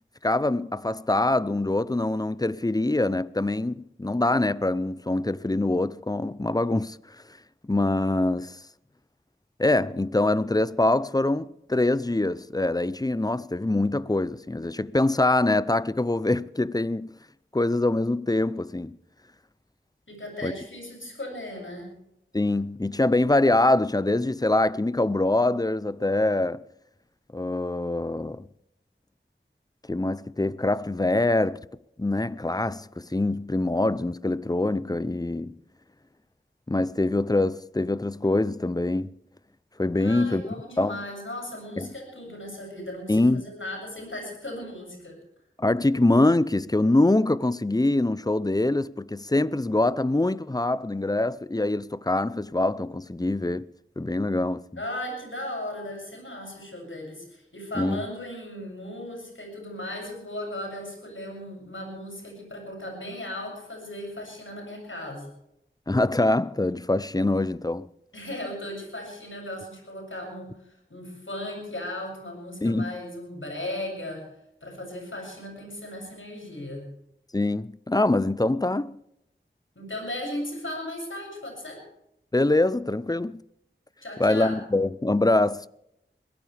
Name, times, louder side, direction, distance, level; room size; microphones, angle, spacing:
voice 1, 0.2-7.0 7.7-8.6 9.6-17.1 17.5-19.0 20.4-20.5 22.3-26.6 27.3-28.5 29.9-31.6 32.0-35.6 36.7-39.1 39.8-40.4 40.8-41.0 41.8-41.9 43.1-43.4 45.6-53.7 54.0-54.6 57.8-58.0 65.9-67.9 72.6-72.9 77.3-79.0 82.3-83.4 84.2-85.7, left 2 dB, 20° left, 0.6 m, -24 dB
voice 2, 20.1-21.9 40.0-45.2 54.8-65.3 68.1-74.3 74.6-76.9 79.8-81.8 84.0-84.6, left 1 dB, 75° left, 7.3 m, -37 dB
22.0 x 17.0 x 3.4 m
wide cardioid pair, 40°, 20 cm